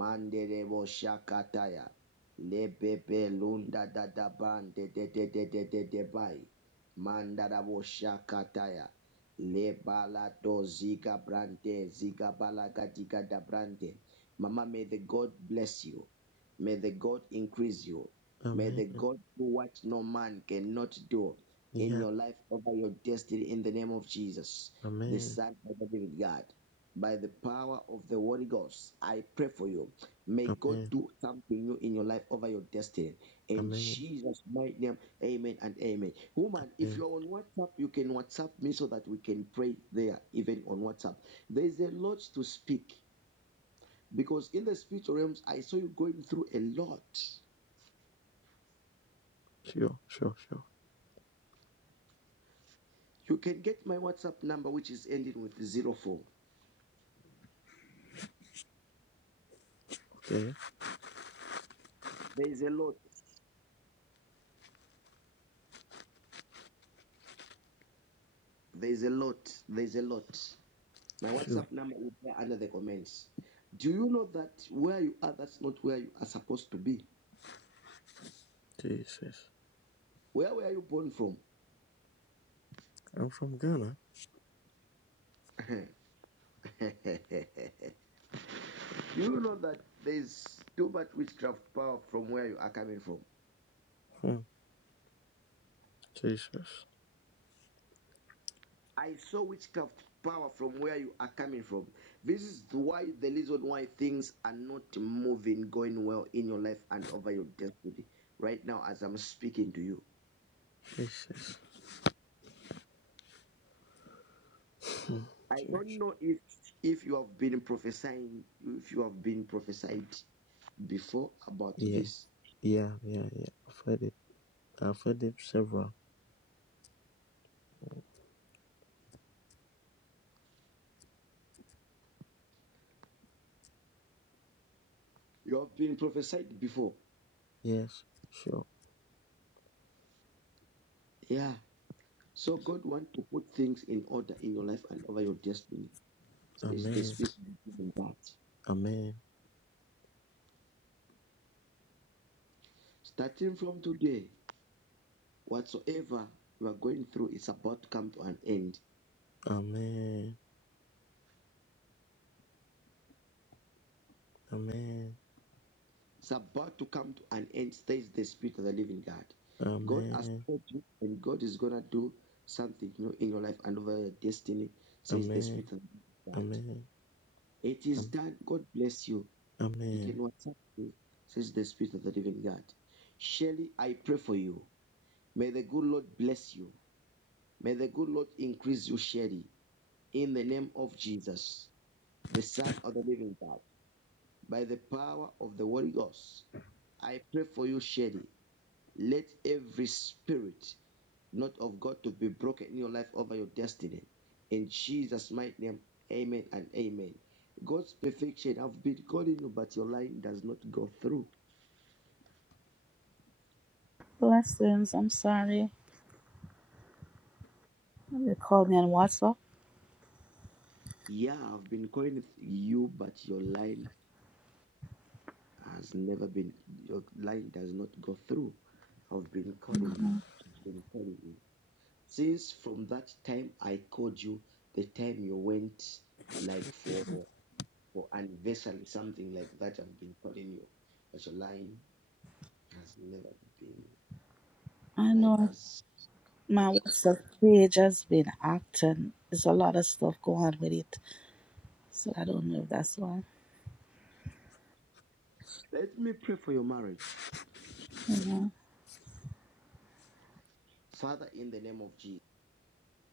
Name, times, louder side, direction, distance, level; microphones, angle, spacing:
voice 1, 0.0-1.9 2.4-6.5 7.0-8.9 9.4-16.1 16.6-18.1 18.5-21.4 21.8-26.5 26.9-43.0 43.8-47.4 47.8-47.9 52.7-52.8 53.2-56.3 62.4-63.0 68.7-70.6 71.2-73.3 73.8-77.1 80.3-81.4 82.8-82.9 85.6-85.9 86.6-87.9 88.3-93.2 99.0-108.0 108.4-110.0 115.5-116.4 116.8-120.2 120.6-122.2 135.4-137.0 141.2-141.6 142.4-145.9 146.7-148.4 152.6-154.3 155.5-158.8 166.2-172.2 172.5-175.9 176.3-176.4 177.6-179.3 180.0-180.9 181.3-182.6 182.9-184.7 185.4-186.7 187.6-189.5 190.1-191.7 192.3-193.6 194.5-196.4 197.0-198.3 198.9-200.8 201.3-204.0 204.5-205.8 206.1-207.2 207.6-211.3 221.1-223.9 225.6-230.1 230.6-231.4 232.1-234.4 234.7-236.0 236.4-237.2 237.9-240.7 241.1-241.8 242.7-243.9 245.1-246.1 246.5-246.7 255.7-257.2 257.6-257.7 260.9-262.2, right 3 dB, 90° right, 1.3 m, -36 dB
voice 2, 18.4-19.0 21.7-22.1 24.8-25.4 30.5-30.9 33.6-34.0 36.8-37.0 49.6-50.7 57.7-58.6 59.9-61.7 62.0-62.3 65.7-66.0 66.3-66.7 67.2-67.5 71.2-71.6 77.4-78.4 78.8-79.5 83.1-84.3 94.1-94.4 96.2-96.8 107.0-107.1 110.8-112.1 112.4-112.8 113.3-113.4 114.0-114.2 114.8-115.8 121.8-122.1 122.6-124.1 124.8-125.9 127.8-128.0 137.6-138.0 138.3-138.6 146.6-147.3 147.8-147.9 148.6-149.2 159.4-160.4 164.5-165.2 169.6-170.4 175.1-175.6 176.3-176.9 178.0-178.1 179.6-180.2 192.2-192.4 192.6-192.8 196.5-196.7 230.0-230.4 236.3-237.2 239.4-239.5 257.0-258.4 258.9-259.0, left 1 dB, 70° left, 5.7 m, -38 dB
voice 3, 214.2-215.7 218.1-219.3 229.7-230.2 245.0-245.5 246.5-251.2 251.9-253.2 255.5-255.6 258.1-258.5, equal, 5° right, 0.8 m, -27 dB
head